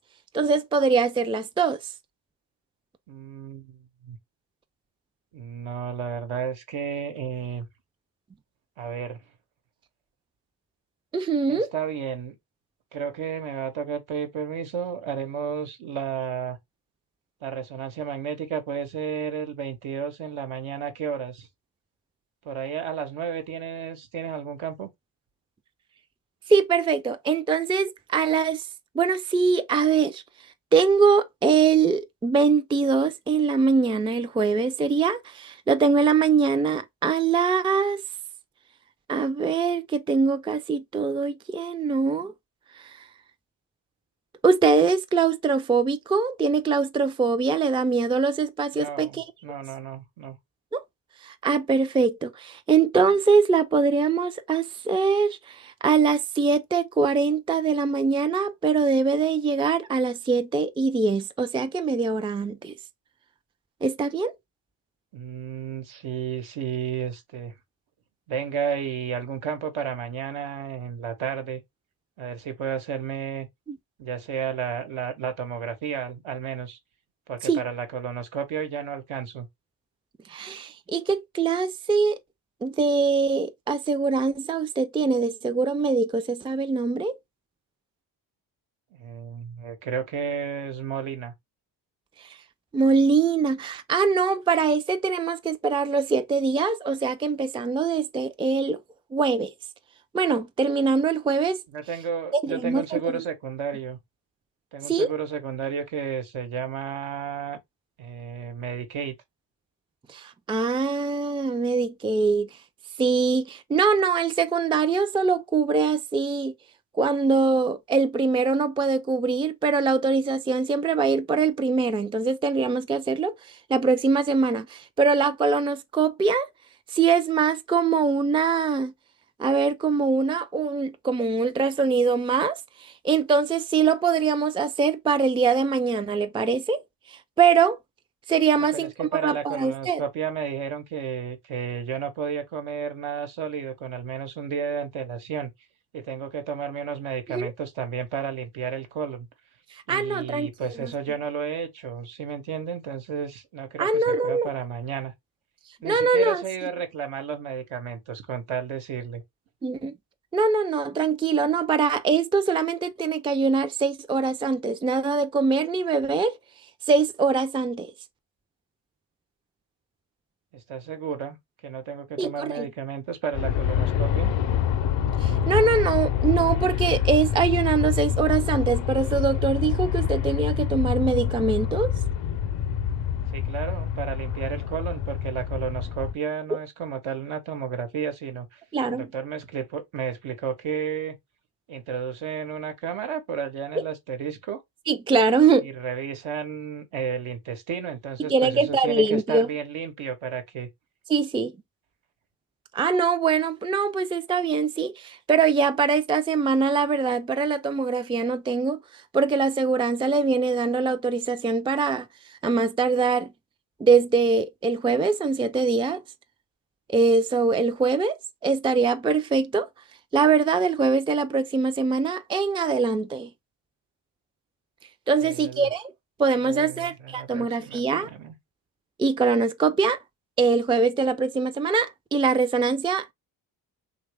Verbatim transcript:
Entonces podría ser las dos. Mm, no, la verdad es que, eh, a ver, Ujú. está bien. Creo que me va a tocar pedir permiso. Haremos la, la resonancia magnética. Puede ser el veintidós en la mañana. ¿A qué horas? Por ahí a las nueve tienes, ¿tienes algún campo? Sí, perfecto. Entonces, a las, bueno, sí, a ver, tengo el veintidós en la mañana, el jueves sería, lo tengo en la mañana a las, a ver, que tengo casi todo lleno. ¿Usted es claustrofóbico? ¿Tiene claustrofobia? ¿Le da miedo los espacios No, no, no, pequeños? no, no. Ah, perfecto. Entonces la podríamos hacer a las siete cuarenta de la mañana, pero debe de llegar a las siete y diez, o sea que media hora antes. ¿Está bien? Mm, sí, sí, este. Venga y algún campo para mañana en la tarde. A ver si puedo hacerme ya sea la, la, la tomografía al, al menos, porque Sí. para la colonoscopio ya no alcanzo. ¿Y qué clase de aseguranza usted tiene de seguro médico? ¿Se sabe el nombre? Eh, creo que es Molina. Molina. Ah, no, para este tenemos que esperar los siete días, o sea que empezando desde el jueves. Bueno, terminando el jueves, Yo tengo, yo tengo un tendremos seguro el... secundario. Tengo un ¿Sí? seguro secundario que se llama eh, Medicaid. Ah, Medicaid. Sí. No, no, el secundario solo cubre así cuando el primero no puede cubrir, pero la autorización siempre va a ir por el primero, entonces tendríamos que hacerlo la próxima semana. Pero la colonoscopia sí es más como una, a ver, como una, un, como un ultrasonido más. Entonces sí lo podríamos hacer para el día de mañana, ¿le parece? Pero sería No, más pero es que para incómoda la para usted. colonoscopia me dijeron que, que yo no podía comer nada sólido con al menos un día de antelación y tengo que tomarme unos Ujú. medicamentos también para limpiar el colon. Ah, no, Y pues tranquilo, eso yo sí. no lo he hecho, ¿sí me entiende? Entonces no creo Ah, que no, se pueda no, para mañana. Ni no, siquiera no, no, se ha ido a sí. reclamar los medicamentos con tal decirle. Mm, No, no, no, tranquilo, no, para esto solamente tiene que ayunar seis horas antes, nada de comer ni beber seis horas antes. ¿Estás segura que no tengo que Sí, tomar correcto. medicamentos para la colonoscopia? No, no, no, no, porque es ayunando seis horas antes, pero su doctor dijo que usted tenía que tomar medicamentos. Sí, claro, para limpiar el colon, porque la colonoscopia no es como tal una tomografía, sino el Claro. doctor me explicó, me explicó que introducen una cámara por allá en el asterisco Sí, claro. y revisan el intestino, Y entonces tiene pues que eso estar tiene que estar limpio. bien limpio para que, Sí, sí. Ah, no, bueno, no, pues está bien, sí, pero ya para esta semana, la verdad, para la tomografía no tengo, porque la aseguranza le viene dando la autorización para a más tardar desde el jueves, son siete días. Eso, el jueves estaría perfecto. La verdad, el jueves de la próxima semana en adelante. Entonces, si el quieren, podemos jueves hacer de la la próxima tomografía semana. y colonoscopia el jueves de la próxima semana y la resonancia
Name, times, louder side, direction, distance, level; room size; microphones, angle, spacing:
voice 1, 0.3-1.8 11.1-11.7 26.5-28.6 28.9-30.2 30.7-38.0 39.1-42.3 42.8-42.9 44.4-49.2 50.7-50.8 51.2-62.7 63.8-64.3 73.7-73.8 77.4-77.6 80.3-82.2 82.6-87.1 92.7-98.8 99.1-99.5 100.1-101.6 102.3-103.2 104.9-105.1 110.1-112.5 113.0-116.5 116.9-126.5 126.9-128.9 129.4-136.8 137.1-137.8 138.3-140.0 147.3-147.5 149.9-150.5 150.8-150.9 153.8-154.5 155.8-156.4 159.6-159.9 160.3-166.4 166.9-167.9 172.2-172.7 175.2-181.9 188.7-189.1 194.9-195.7 198.3-199.5 201.1-201.5 202.7-208.8 209.1-212.1 212.4-213.3 213.8-216.0 216.9-218.2 218.4-219.7 220.1-223.3 225.1-225.9 226.2-228.1 229.0-230.0 230.4-233.1, right 5 dB, 10° right, 0.3 m, -23 dB
voice 2, 3.1-4.2 5.3-7.7 8.8-9.2 11.5-12.4 12.9-16.6 17.4-21.5 22.4-24.9 48.7-50.4 65.1-67.5 68.3-71.6 72.2-73.5 74.0-76.8 77.3-79.5 89.0-91.3 101.7-104.0 104.7-107.6 108.0-109.1 138.6-145.5 145.9-149.3 149.9-155.1 155.8-159.2 170.5-171.4 171.6-174.3 183.3-188.6 188.9-191.2 191.7-194.6 195.5-200.7 225.2-225.7 226.4-228.4, right 8 dB, 80° right, 1.1 m, -32 dB
Aircraft, 173.3-186.1, left 9 dB, 65° left, 0.6 m, -26 dB
3.0 x 2.3 x 3.3 m
supercardioid pair, 55°, 47 cm